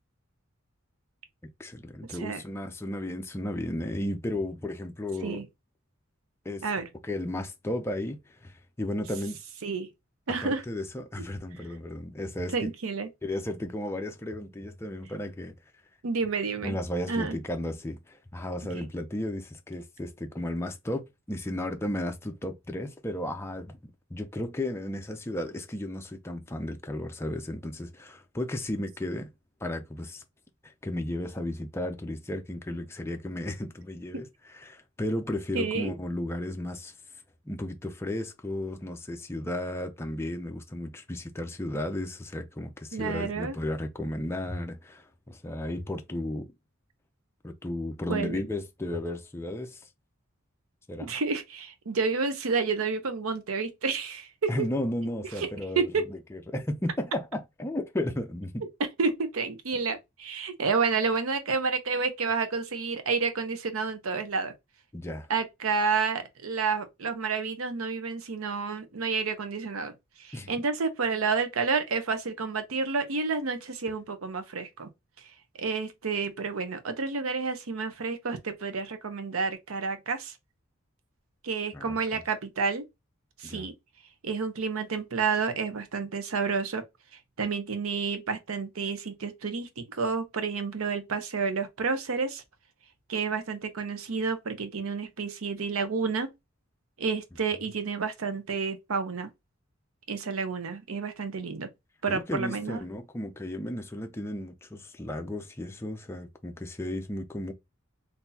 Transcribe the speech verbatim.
O Excelente, uy, sea, suena, suena bien, suena bien, ¿eh? Y, pero, por ejemplo, sí. A es ver, como que el más top ahí. Y bueno, también, sí. aparte de eso, perdón, perdón, perdón, esa es que Tranquila. quería hacerte como varias preguntillas también para que Dime, me dime. las vayas Ah, platicando así. Ajá, o sea, del ok. platillo dices que es este como el más top. Y si no, ahorita me das tu top tres, pero ajá, yo creo que en esa ciudad es que yo no soy tan fan del calor, ¿sabes? Entonces, puede que sí me quede para que pues que me lleves a visitar, turistear, que increíble que sería que me, tú me lleves, pero prefiero Sí. como lugares más un poquito frescos, no sé, ciudad también, me gusta mucho visitar ciudades, o sea, como que ciudades me Claro. podría recomendar, o sea, ahí por tu, por tu, por donde Bueno. vives debe haber ciudades, ¿será? Yo vivo en ciudad, yo también vivo en monte, ¿viste? No, no, no, o sea, pero de qué... Perdón. Tranquila. Eh, bueno, lo bueno de acá de Maracaibo es que vas a conseguir aire acondicionado en todos lados. Ya. Acá la- los maravinos no viven si no, no hay aire acondicionado. Entonces, por el lado del calor es fácil combatirlo y en las noches sí es un poco más fresco. Este, pero bueno, otros lugares así más frescos te podría recomendar Caracas, que es como la Caracas, capital. ya. Sí, es un clima templado, es bastante sabroso. También tiene bastantes sitios turísticos, por ejemplo, el Paseo de los Próceres, que es bastante conocido porque tiene una especie de laguna, este, y tiene bastante fauna, esa laguna, es bastante lindo, Es lo por, que he por lo visto, menos. ¿no? Como que ahí en Venezuela tienen muchos lagos y eso, o sea, como que sí ahí es muy común.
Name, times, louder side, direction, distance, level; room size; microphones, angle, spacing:
voice 1, 1.4-5.4 6.4-6.7 7.0-9.4 10.4-12.7 13.2-15.5 16.6-29.3 29.6-30.2 30.6-36.9 37.4-46.5 47.4-49.8 50.9-51.1 54.5-58.6 64.9-65.3 70.3-70.5 81.7-82.2 83.4-83.7 102.1-107.5, left 1 dB, 10° left, 0.4 m, -34 dB
voice 2, 10.3-10.6 12.5-13.1 16.0-16.8 17.1-17.4 18.7-18.9 34.1-34.2 35.5-35.9 42.9-43.6 48.1-48.4 51.0-54.7 55.4-55.5 55.8-56.0 59.0-64.5 65.3-69.9 70.2-74.9 75.6-80.3 81.4-82.8 83.4-83.7 84.2-86.8 87.4-92.4 93.1-96.3 97.0-99.3 100.1-101.7 102.0-102.8, right 4 dB, 85° right, 0.7 m, -30 dB
3.9 x 2.6 x 2.7 m
head